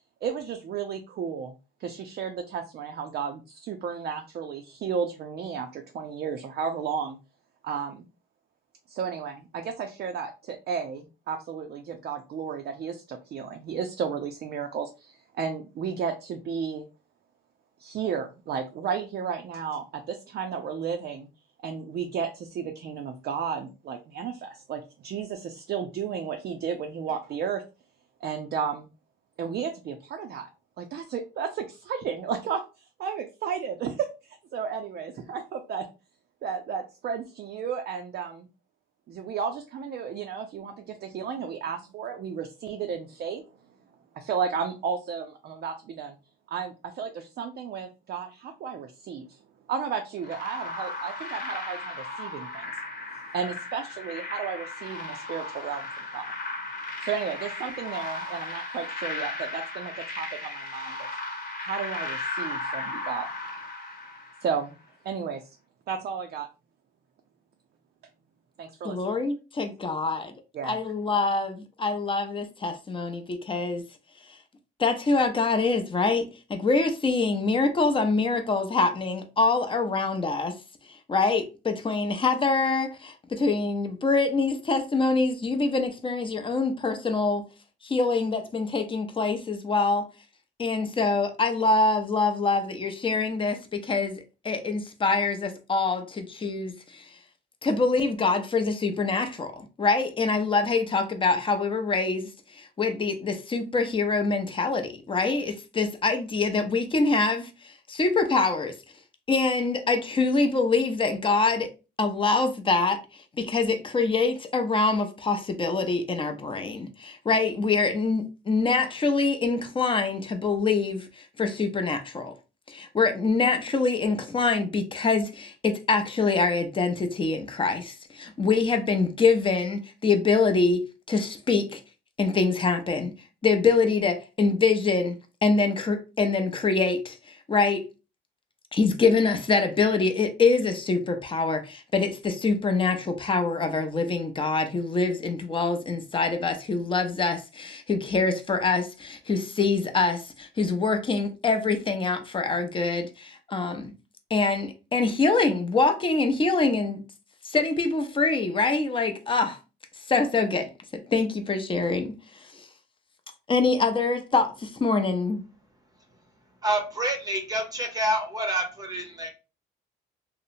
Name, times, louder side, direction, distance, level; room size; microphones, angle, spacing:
voice 1, 0.2-1.5 1.8-7.2 7.6-8.1 8.9-16.9 17.8-21.3 21.6-27.6 28.2-28.9 29.4-30.5 30.8-35.9 36.4-38.5 39.1-43.4 44.1-46.2 46.5-49.4 49.7-52.8 53.1-56.3 57.0-61.1 61.6-63.3 64.4-64.8 65.0-65.5 65.9-66.5 68.6-69.2 70.5-70.8, right 6 dB, 55° right, 0.4 m, -33 dB
sound 1, 50.2-64.6, left 2 dB, 45° left, 1.0 m, -36 dB
voice 2, 68.8-70.3 70.6-73.8 74.8-80.5 80.9-87.4 87.8-90.1 90.6-97.1 97.6-108.7 109.3-111.7 112.0-122.3 122.7-131.8 132.2-133.1 133.4-135.1 135.4-137.9 138.7-153.9 154.3-157.0 157.4-159.6 160.1-162.7 163.5-165.4, left 4 dB, 25° left, 0.5 m, -25 dB
voice 3, 166.6-169.3, right 1 dB, 20° right, 0.6 m, -27 dB
2.8 x 2.0 x 2.5 m
cardioid pair, 90°, 20 cm